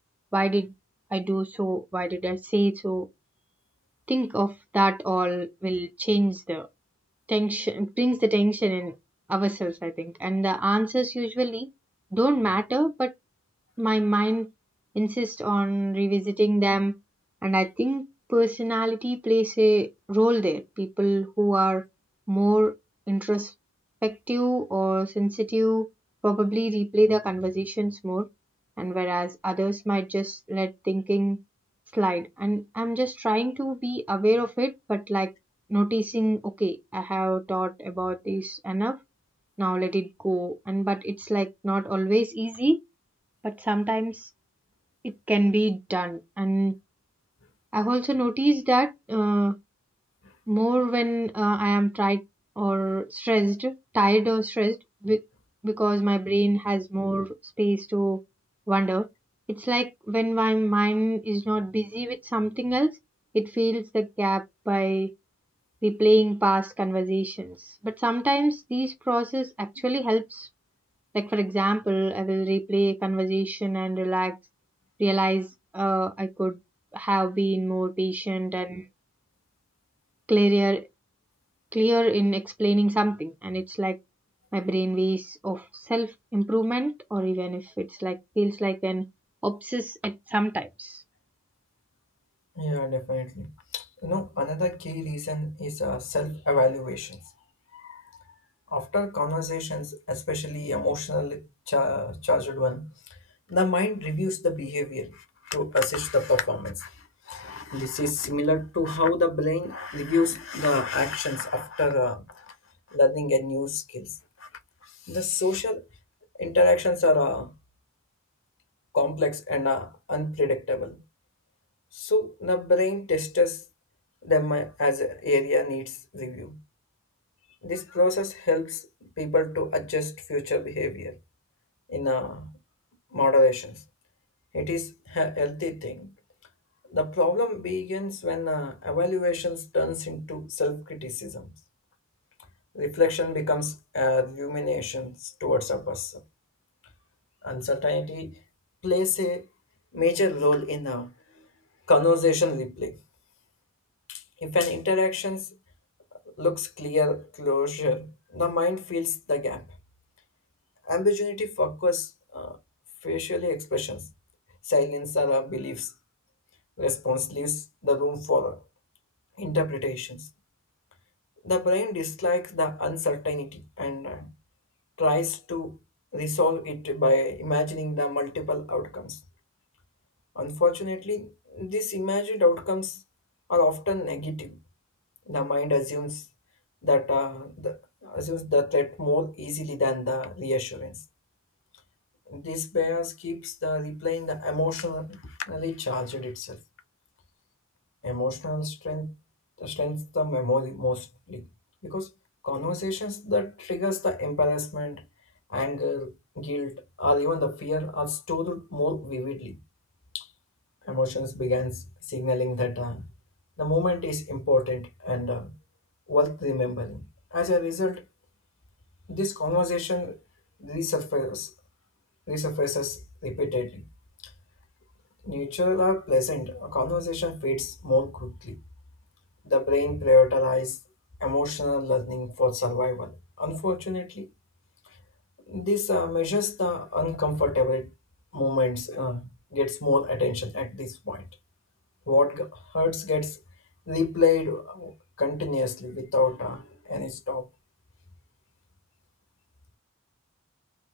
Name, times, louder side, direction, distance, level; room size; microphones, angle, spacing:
voice 1, 0.3-0.7 1.1-3.1 4.1-6.7 7.3-8.9 9.3-11.7 12.1-13.1 13.8-14.5 14.9-16.9 17.4-18.0 18.3-21.8 22.3-22.7 23.1-23.5 24.0-25.9 26.2-28.3 28.8-31.4 31.9-35.3 35.7-39.0 39.6-42.8 43.4-44.3 45.0-46.7 47.7-49.6 50.5-52.2 52.6-54.8 55.0-55.2 55.6-57.3 57.6-58.2 58.7-59.1 59.5-63.0 63.3-65.1 65.8-70.5 71.1-74.4 75.0-75.5 75.7-76.6 76.9-78.8 80.3-80.8 81.7-84.0 84.5-89.1 89.4-91.0, right 1 dB, 10° right, 0.3 m, -25 dB
voice 2, 92.6-97.2 97.7-98.0 98.7-101.4 101.7-102.9 103.5-106.9 107.3-112.5 112.9-114.1 114.4-114.5 115.1-115.8 116.4-117.5 118.9-121.0 121.9-123.6 124.2-126.6 127.6-128.8 129.2-131.1 131.9-132.5 133.1-133.8 134.5-136.1 136.9-141.5 142.7-146.2 147.4-148.4 148.8-149.4 149.9-151.1 151.9-153.0 154.1-155.5 156.4-159.7 160.8-162.6 163.0-164.1 164.7-165.9 166.8-168.6 169.4-170.3 171.4-174.3 175.0-175.8 176.1-179.2 180.3-183.0 183.5-184.6 185.3-186.2 186.8-191.0 192.3-195.2 195.5-196.6 198.0-199.2 199.6-201.4 201.8-202.1 202.4-205.0 205.5-209.6 210.1-210.3 210.8-213.0 213.6-215.5 216.1-218.0 219.1-220.2 220.6-221.5 222.3-223.8 225.2-228.6 229.4-230.8 231.2-233.1 233.4-234.3 235.5-237.9 238.3-241.3 242.1-243.4 243.9-244.9 245.2-247.5, left 2 dB, 80° left, 1.1 m, -26 dB
3.5 x 2.8 x 3.8 m
head